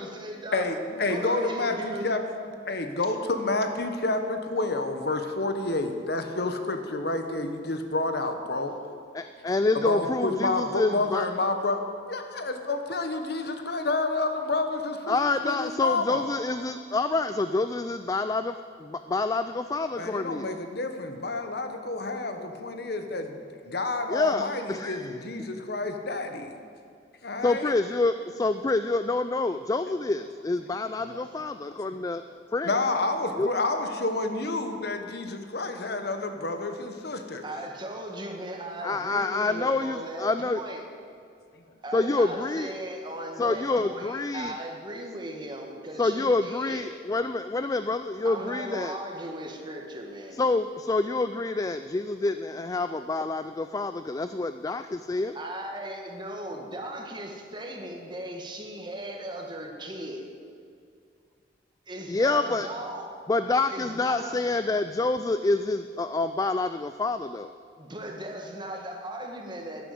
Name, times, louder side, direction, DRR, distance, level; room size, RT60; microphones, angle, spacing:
voice 1, 0.0-0.7 1.1-2.2 37.4-40.9 41.8-46.9 48.2-50.4 55.3-60.3 61.9-63.1 63.7-64.4 67.8-69.9, right 1 dB, 25° right, 2 dB, 1.6 m, -37 dB
voice 2, 0.5-2.2 2.7-8.8 9.9-11.8 12.1-15.2 15.4-16.3 20.0-26.5 27.2-27.7 31.2-31.3 32.6-37.4, left 2 dB, 60° left, 6 dB, 1.2 m, -29 dB
voice 3, 9.1-11.2 15.1-20.5 24.1-25.1 27.4-32.2 32.5-32.8 33.4-33.5 38.8-40.6 41.9-42.7 43.4-44.5 46.0-49.0 50.4-55.4 62.1-62.7 63.3-67.5, left 3 dB, 20° left, 10 dB, 0.3 m, -27 dB
12.0 x 10.5 x 7.8 m, 2.3 s
head